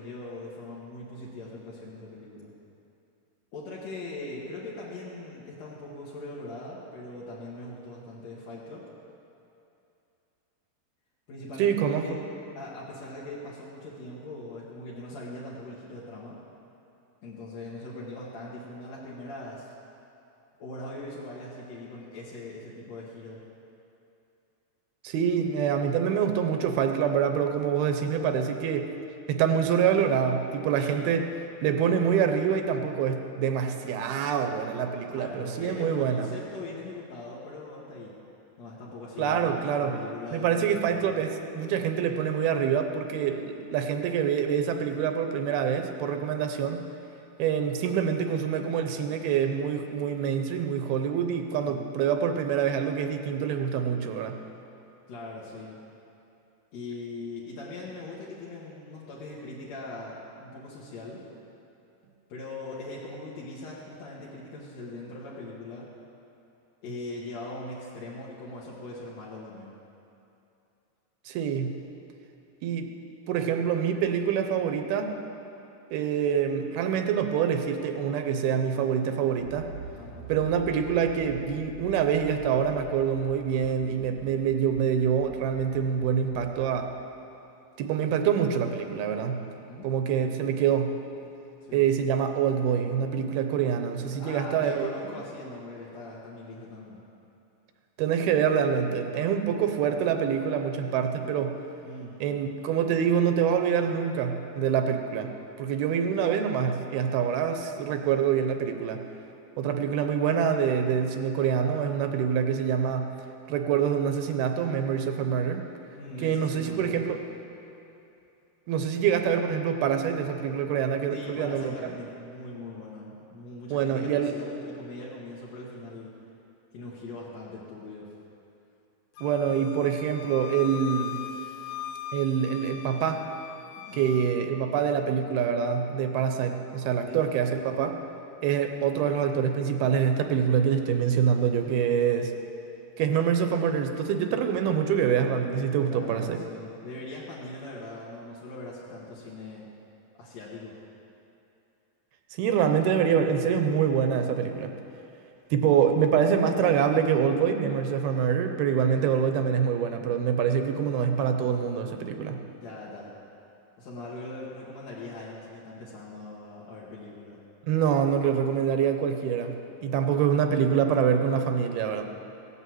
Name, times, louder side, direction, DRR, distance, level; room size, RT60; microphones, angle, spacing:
voice 1, 0.0-2.5 3.5-8.9 11.3-12.2 12.6-16.4 17.2-19.7 20.6-23.4 27.8-27.9 30.7-31.2 35.1-38.1 38.6-41.3 51.6-51.9 55.1-55.8 56.7-61.2 62.3-65.9 66.8-69.8 79.9-80.3 89.5-89.9 91.7-91.8 94.2-97.0 101.8-102.2 116.0-117.1 121.1-126.1 126.7-128.2 133.7-134.2 137.1-137.2 145.9-149.7 150.2-150.8 162.5-163.1 163.8-167.4, left 2 dB, 55° left, -6 dB, 2.4 m, -41 dB
voice 2, 11.6-12.1 25.0-28.9 29.3-31.2 31.6-36.3 39.2-39.9 40.3-46.8 47.4-54.4 71.3-71.7 72.6-72.9 73.3-75.1 75.9-79.7 80.3-86.9 87.8-89.4 89.8-90.9 91.7-94.9 98.0-101.5 102.2-105.3 105.6-109.0 109.6-113.1 113.5-115.7 116.2-117.2 118.7-121.7 123.7-124.3 129.2-131.2 132.1-133.2 133.9-138.0 138.4-142.3 143.0-146.4 152.4-154.7 155.5-162.4 167.7-169.6 169.8-172.0, right 8 dB, 80° right, 5 dB, 2.6 m, -25 dB
Accelerating revving vroom, 79.4-86.7, right 4 dB, 50° right, 1.7 m, -44 dB
Wind instrument woodwind instrument, 129.2-134.4, left 10 dB, 85° left, 2.6 m, -40 dB
17.0 x 8.4 x 7.8 m, 2.7 s
omnidirectional pair, 4.6 m